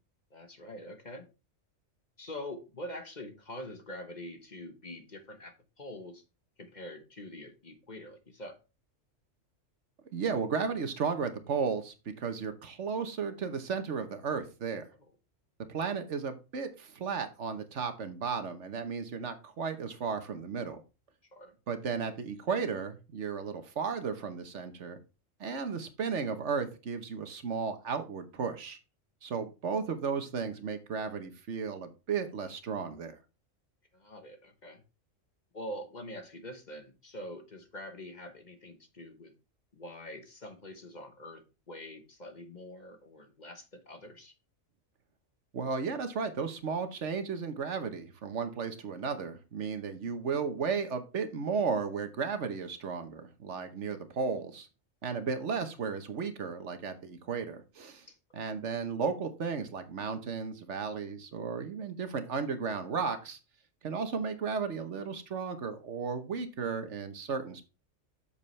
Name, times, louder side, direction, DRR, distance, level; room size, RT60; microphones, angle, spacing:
voice 1, 0.3-1.3 2.2-6.2 6.6-8.6 21.3-21.5 33.9-34.8 35.5-39.3 39.7-44.3 53.8-54.0 58.1-58.5, left 1 dB, 35° left, 6 dB, 1.2 m, -45 dB
voice 2, 10.1-14.8 15.7-20.8 21.7-25.0 25.4-28.8 29.2-33.2 45.5-54.7 55.0-58.1 58.3-63.4 63.8-67.6, right 5 dB, 65° right, 8 dB, 1.3 m, -34 dB
8.1 x 6.9 x 3.2 m, 0.30 s
omnidirectional pair, 1.3 m